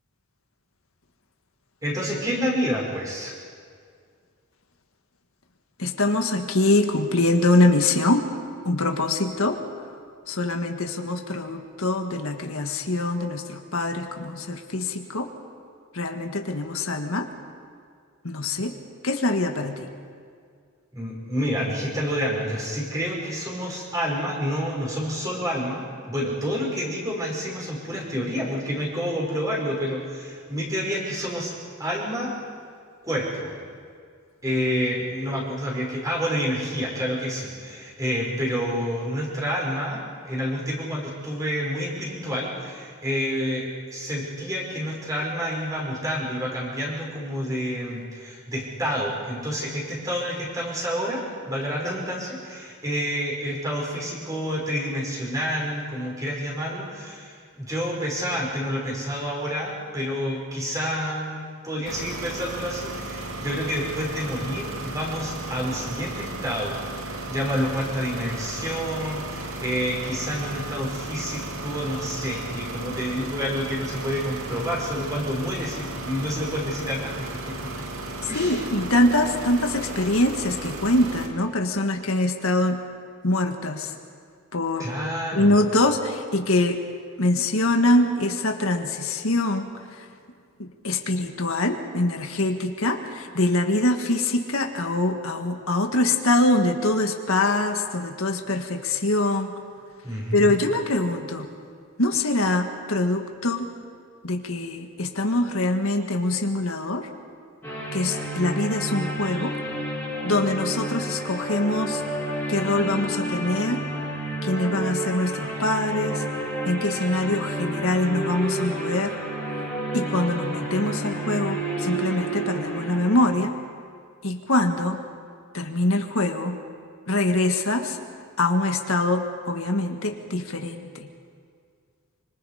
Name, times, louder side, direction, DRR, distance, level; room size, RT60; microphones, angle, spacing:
voice 1, 1.8-3.3 20.9-31.5 31.8-32.3 33.0-33.5 34.4-66.8 67.1-77.5 78.3-78.7 84.8-85.8 100.0-100.5, equal, 15° right, -3 dB, 5.6 m, -29 dB
voice 2, 5.8-8.3 8.7-9.6 10.3-15.3 15.9-17.3 18.2-18.7 19.0-19.9 78.4-82.8 83.2-84.0 84.5-84.9 85.3-86.8 87.2-90.1 90.6-99.6 100.3-101.5 102.0-103.7 104.2-107.1 107.9-109.5 110.2-112.0 112.5-113.8 114.4-116.3 116.7-119.2 119.9-123.5 124.2-125.0 125.5-126.6 127.1-128.0 128.4-131.1, left 2 dB, 85° left, 5 dB, 1.7 m, -24 dB
sound 1, 61.8-81.3, right 2 dB, 85° right, 2.4 m, -35 dB
sound 2, 107.6-123.3, right 1 dB, 10° left, 3.9 m, -30 dB
26.0 x 25.0 x 5.1 m, 2.1 s
head